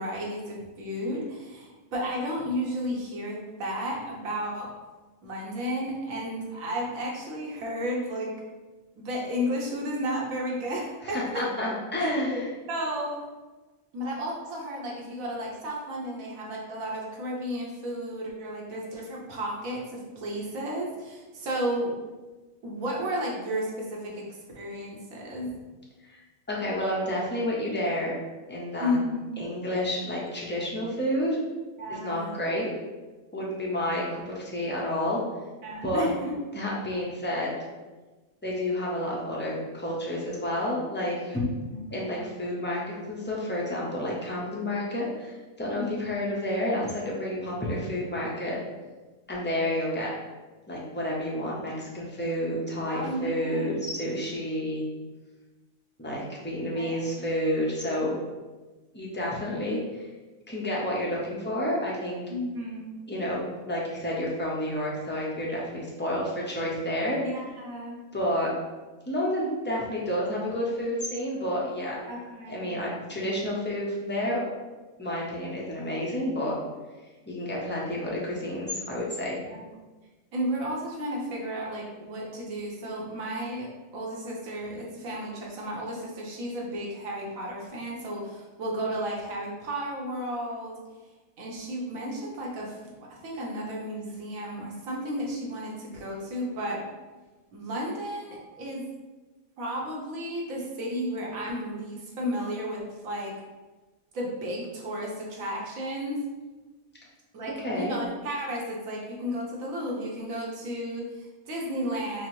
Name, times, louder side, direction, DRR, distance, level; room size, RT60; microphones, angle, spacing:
voice 1, 0.0-4.7 5.2-8.3 9.0-11.4 12.0-12.4 12.7-13.3 13.9-22.0 22.6-25.5 28.8-29.3 31.8-32.4 35.6-36.3 41.3-42.2 45.8-46.1 52.9-53.7 56.7-57.1 62.3-62.9 67.2-68.0 72.1-72.7 79.5-79.8 80.3-90.8 91.4-93.0 93.2-96.9 97.5-98.9 99.6-103.4 104.1-106.2 107.3-112.3, equal, 75° right, -2 dB, 1.3 m, -33 dB
voice 2, 11.0-12.5 26.1-26.2 26.5-28.2 28.5-29.0 29.4-31.4 31.9-32.7 33.3-35.2 35.8-36.1 36.5-37.5 38.4-41.4 41.9-48.6 49.3-50.1 50.7-54.8 56.0-58.1 58.9-60.1 60.5-62.2 63.1-63.4 63.7-67.2 68.1-68.5 69.1-72.0 72.5-74.4 75.0-76.5 77.3-79.4 107.6-108.0, left 1 dB, 15° left, -5 dB, 0.4 m, -30 dB
5.9 x 2.0 x 3.1 m, 1.2 s
omnidirectional pair, 1.5 m